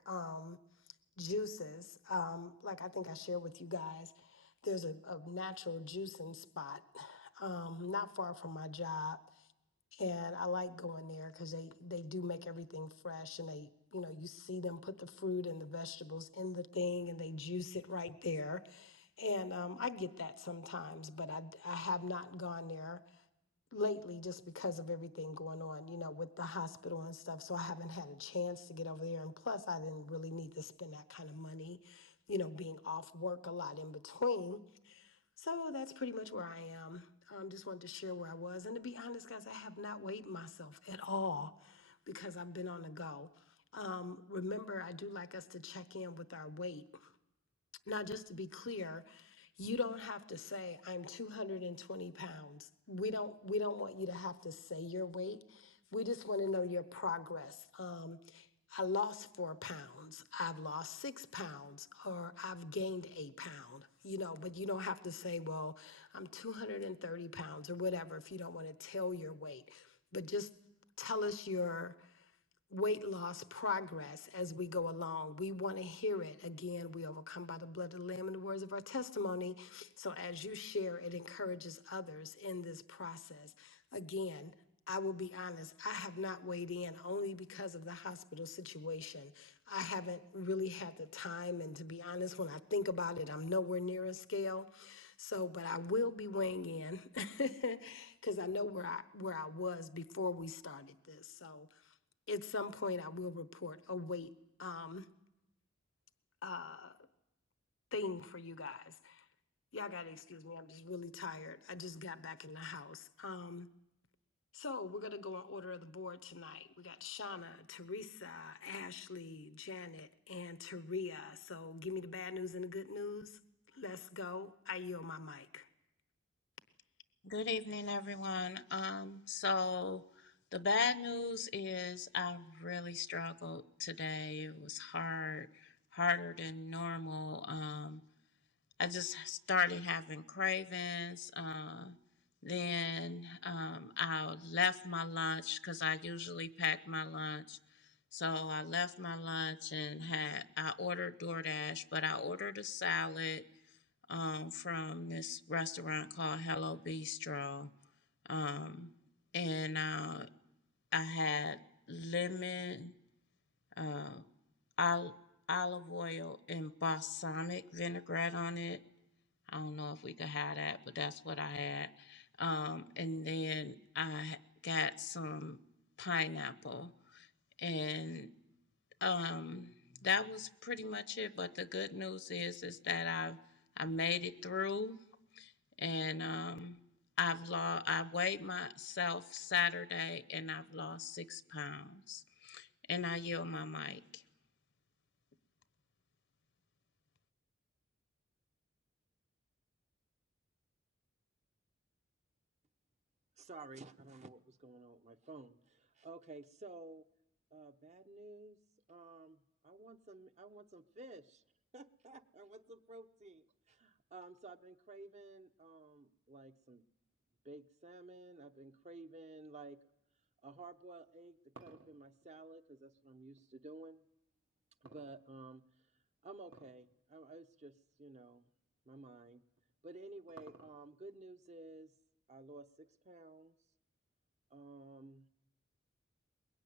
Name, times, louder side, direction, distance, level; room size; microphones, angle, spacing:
voice 1, 0.1-0.6 1.2-9.2 9.9-23.0 23.7-34.6 34.9-35.1 35.4-43.3 43.7-46.8 47.9-70.5 71.0-71.9 72.7-84.5 84.9-101.7 102.3-104.3 104.6-105.1 106.4-107.0 107.9-109.2 109.7-113.7 114.5-123.3 123.7-125.6, left 3 dB, 85° left, 1.0 m, -40 dB
voice 2, 127.2-130.0 130.5-138.0 138.8-142.0 142.4-147.6 148.1-153.4 154.1-157.7 158.3-158.9 159.3-160.3 160.9-161.6 161.9-162.9 163.8-164.2 164.8-165.1 165.5-168.8 169.5-174.4 174.6-175.6 176.0-177.3 177.6-178.3 179.0-179.7 180.0-183.4 183.8-185.0 185.4-185.5 185.8-186.8 187.2-194.2, left 4 dB, 60° left, 0.9 m, -37 dB
voice 3, 203.4-207.0 207.5-208.6 208.9-211.4 211.7-216.8 217.4-219.8 220.4-224.0 224.8-225.6 226.2-228.5 228.9-229.4 229.8-231.9 232.3-233.6 234.5-235.3, right 2 dB, 35° right, 1.0 m, -53 dB
sound 1, 221.1-223.5 224.8-225.7 226.4-226.9 227.2-227.3 228.1-228.2 229.6-231.1, right 2 dB, 70° right, 2.0 m, -58 dB
23.0 x 22.0 x 9.5 m
head